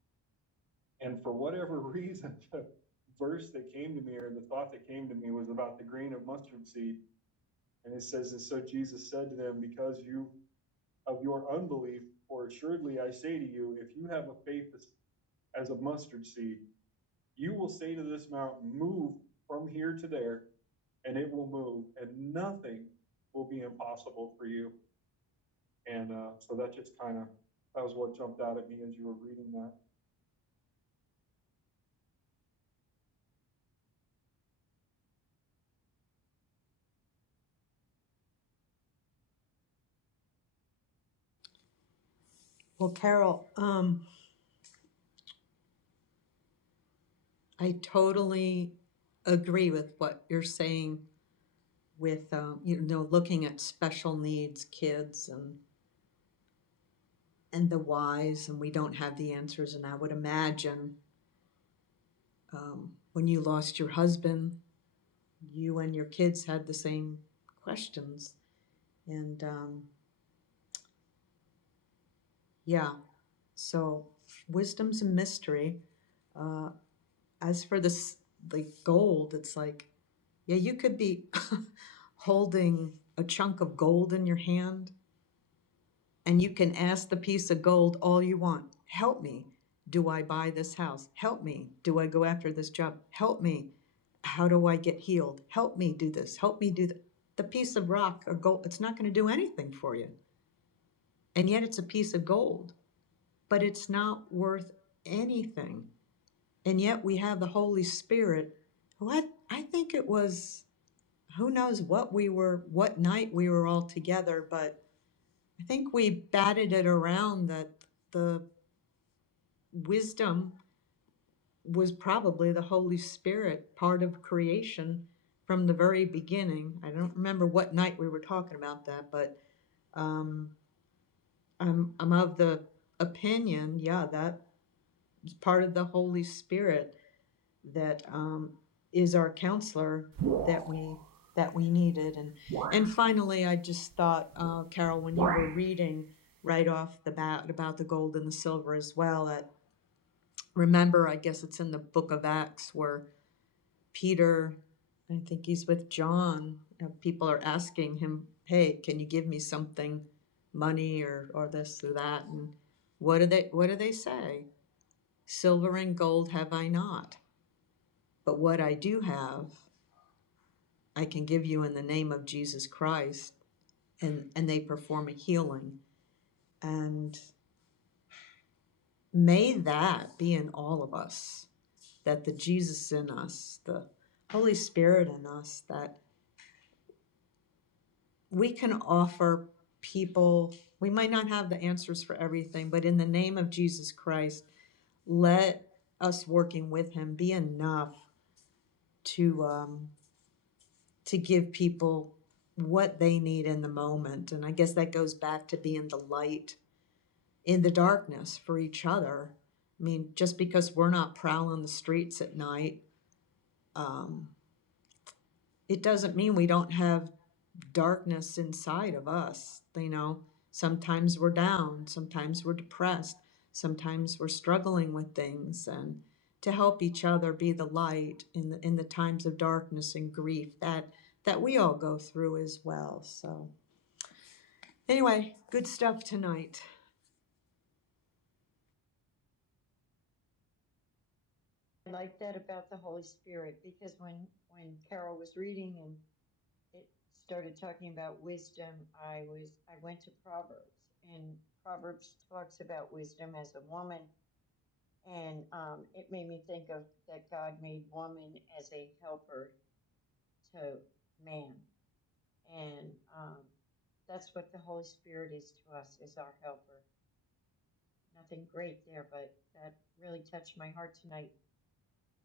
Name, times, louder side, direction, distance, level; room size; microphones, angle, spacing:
voice 1, 1.0-2.6 3.2-7.0 7.8-10.3 11.1-12.0 12.3-14.6 15.5-16.6 17.4-19.1 19.5-20.4 21.0-22.9 23.3-24.7 25.9-27.3 27.7-29.7, right 2 dB, 80° right, 2.1 m, -38 dB
voice 2, 42.8-44.0 47.6-48.7 49.2-51.0 52.0-55.5 57.5-60.9 62.5-62.9 63.1-64.5 65.4-67.2 67.6-68.3 69.1-69.9 72.7-73.0 73.6-74.0 74.3-75.7 76.3-76.7 77.4-78.1 78.4-79.7 80.5-82.9 83.2-84.9 86.3-88.6 88.9-89.4 89.9-93.6 94.2-97.0 97.4-100.1 101.3-102.7 103.5-104.7 105.1-105.8 106.6-108.5 109.0-110.6 111.3-114.7 115.7-117.7 118.1-118.4 119.7-120.5 121.6-125.0 125.5-129.3 129.9-130.5 131.6-132.6 133.0-134.4 135.2-136.9 137.6-138.5 138.9-140.1 140.5-141.0 141.4-146.0 146.4-149.4 150.6-153.0 153.9-154.5 155.1-160.0 160.5-162.5 163.0-164.4 165.3-167.1 168.3-169.5 171.0-173.3 174.0-175.7 176.6-177.3 178.1-178.3 179.1-181.4 182.1-183.8 184.3-185.9 186.4-186.5 188.3-189.4 189.8-194.4 195.1-195.6 196.0-197.9 199.0-199.9 201.1-202.1 202.6-206.4 207.5-209.3 209.8-212.7 213.7-214.3 215.7-217.1 217.5-220.2 220.5-223.1 223.5-225.9 226.4-230.8 231.2-233.5 234.0-234.4 234.9-236.8, left 8 dB, 45° left, 0.6 m, -30 dB
sound 1, 140.2-140.9 141.8-141.9 142.5-142.9 144.3-144.6 144.8-145.7, right 9 dB, 50° right, 0.5 m, -33 dB
voice 3, 241.9-246.0 246.7-246.9 247.1-250.6 251.0-251.4 251.6-254.1 255.0-259.5 260.5-260.8 261.2-261.6 262.4-263.5 264.1-266.8 268.1-269.7 270.0-271.3, left 3 dB, 10° left, 0.7 m, -47 dB
10.0 x 6.5 x 2.2 m
cardioid pair, 70°, 45 cm